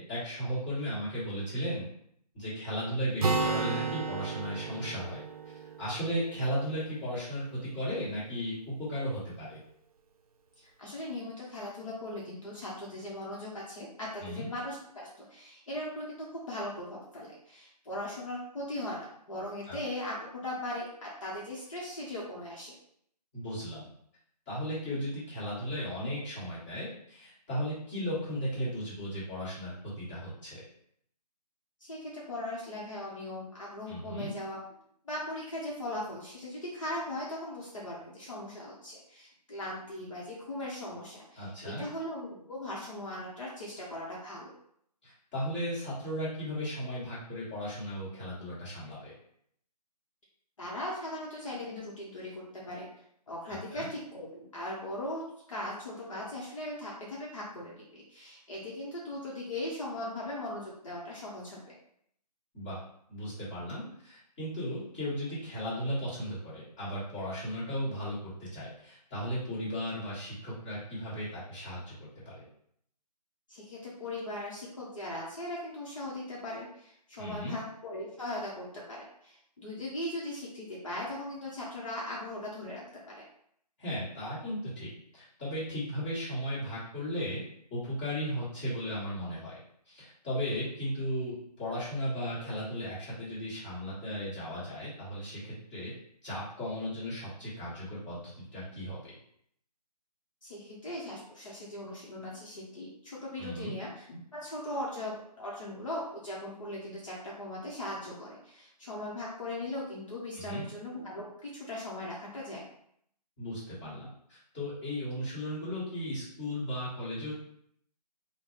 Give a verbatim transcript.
এক সহকর্মী আমাকে বলেছিলেন যে খেলাধুলায় বেশি জড়ালে নাকি পড়াশোনায় সমস্যা হয়। আসলে খেলাধুলা কি পড়াশোনার ক্ষতি করে নাকি উপকারও হতে পারে? আসলে নিয়মিত খেলাধুলা করলে কিন্তু ছাত্রদের যে মনোযোগ আছে আর তাদের হুম। যে মানসিক স্বাস্থ্য এটার উপর কিন্তু খুব ভালো প্রভাব ফেলে। পড়াশোনার ক্ষতি হয় না, বরং এতে আচ্ছা, আগ্রহটা বাড়ে আর তাদের যে স্ট্রেস সেটিও কমে আসে। বুঝলাম। তাহলে কেউ যদি খেলাধুলায় অনেক সময় দেয়, তাহলে কি লক্ষণ দেখলে বুঝবো যে পড়াশোনার ক্ষতিটা হচ্ছে? সেক্ষেত্রে পড়ালেখায় অনিয়ম, আগ্রহ হুম, হুম। কমে যাওয়া বা পরীক্ষার যে ফলাফল সেটা যদি খারাপ হয় তখন বুঝতে পারবেন যে সমস্যা হচ্ছে। ক্লান্তি বা যে ঘুমের সমস্যা, আচ্ছা, এটা হলে অল্প ভারসাম্য আনাটার চেষ্টা করাটা ভালো। তাহলে ছাত্ররা কিভাবে সময় ভাগ করে পড়াশোনা ও খেলাধুলাটা সামলাবে? তারা সাধারণত চাইলে কিন্তু রুটিন তৈরি করতে পারে, আচ্ছা, অগ্রাধিকার ঠিক করবে আর বড় কাজ ছোট কাজ আসলে ধাপে ধাপে ভাগ করে নিবে। এতে কিন্তু দুটো দিকেই সমানভাবে মনোযোগ দেওয়াটা সহজ হবে। বাহ! বুঝতে পারলাম। কিন্তু কেউ যদি খেলাধুলা পছন্দ করে, আবার পড়াশোনাটাও ভালো করতে চায়, তাহলে পরিবার বা শিক্ষকরা কিভাবে তাকে সাহায্য করতে পারে? সেক্ষেত্রে পরিবার আর শিক্ষক যারা আছে এরা কিন্তু উৎসাহ দিতে পারেন, সময় হুম, ভাগ করে সহায়তা করতে পারেন। দুই দিকেই যদি স্বীকৃতি পায় তখন কিন্তু ছাত্ররা আগ্রহটা ধরে রাখতে পারে। হ্যাঁ, তা কিন্তু ঠিক। তবে ঠিকভাবে সময় ভাগ করলে উপকারী হচ্ছে বলে আমার মনে হয়। তবে কিন্তু পড়াশোনা বা খেলাধুলা একসাথে যদি সামলাতে যাওয়া যায়, তাহলে সেক্ষেত্রে চাপ কমানোর জন্য সবচেয়ে কার্যকর পদ্ধতিটা কি হবে? সেক্ষেত্রে শ্বাস-প্রশ্বাসের যে অনুশীলন আছে সেটি, ছোট বিরতি হুম, নেয়া বা ছোট অর্জ অর্জনগুলো উদযাপন করলে কিন্তু চাপটা কমাতে সাহায্য করে। সময় ভাগ করে নিলেও কিন্তু হুম। বিশ্রামের জন্য ভালো কিছুটা সময় রাখাটা যায়। বুঝতে পারলাম। তো এই অনুশীলনগুলো কি স্কুল বা কলেজেও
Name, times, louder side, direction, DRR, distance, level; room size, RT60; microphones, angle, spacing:
voice 1, 0.0-1.8 2.3-9.6 14.2-14.5 19.7-19.8 23.3-23.9 24.5-30.6 33.9-34.3 41.4-41.8 45.0-49.1 53.5-53.9 62.5-62.8 63.1-71.9 72.3-72.4 77.2-77.6 83.8-87.4 87.7-89.6 89.9-95.9 96.2-99.1 103.4-103.8 110.4-110.6 113.4-117.3, equal, 15° left, -13 dB, 1.4 m, -36 dB
Acoustic guitar, 3.2-6.9, right 4 dB, 60° right, 0.6 m, -33 dB
voice 2, 10.6-22.7 31.8-34.6 35.0-44.5 50.6-52.9 53.3-55.2 55.5-61.8 73.5-83.2 100.4-112.7, left 1 dB, 50° left, -5 dB, 0.9 m, -39 dB
3.8 x 2.2 x 3.2 m, 0.69 s
hypercardioid pair, 170°, 21 cm